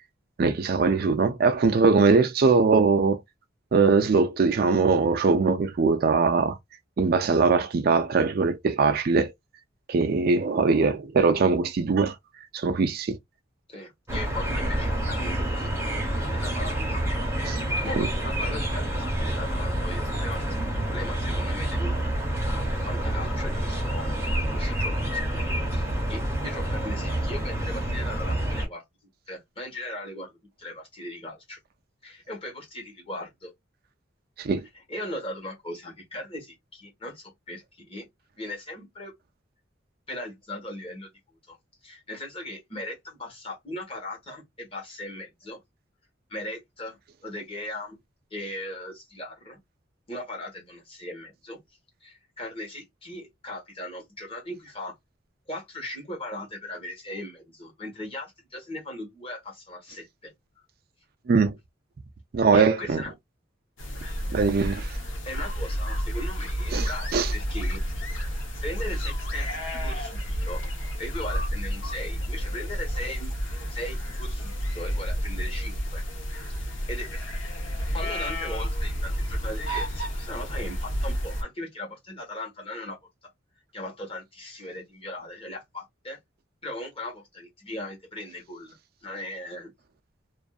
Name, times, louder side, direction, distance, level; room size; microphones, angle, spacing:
voice 1, 0.4-3.2 3.7-6.6 7.0-9.3 9.9-12.2 12.5-13.2 17.5-17.6 18.0-18.1 34.4-34.6 61.3-61.5 62.3-63.0 64.3-64.9 66.7-66.9 67.1-67.3, right 4 dB, 50° right, 0.4 m, -21 dB
voice 2, 13.7-15.7 16.3-17.0 17.8-22.1 22.7-24.2 24.5-25.4 25.7-28.8 29.3-31.6 32.0-33.5 34.7-38.1 38.4-39.1 40.1-41.1 41.5-41.6 41.8-45.6 46.3-48.0 48.3-49.6 50.1-51.6 52.0-54.9 55.5-60.3 62.5-63.1 65.2-67.8 68.6-70.6 71.0-73.3 73.7-76.0 76.5-77.2 77.9-83.3 83.7-86.2 86.6-88.7 89.0-89.7, left 1 dB, 30° left, 1.2 m, -38 dB
sound 1, 14.1-28.7, right 1 dB, 15° right, 0.8 m, -28 dB
sound 2, 63.8-81.4, equal, 90° left, 0.8 m, -30 dB
2.6 x 2.4 x 2.3 m
head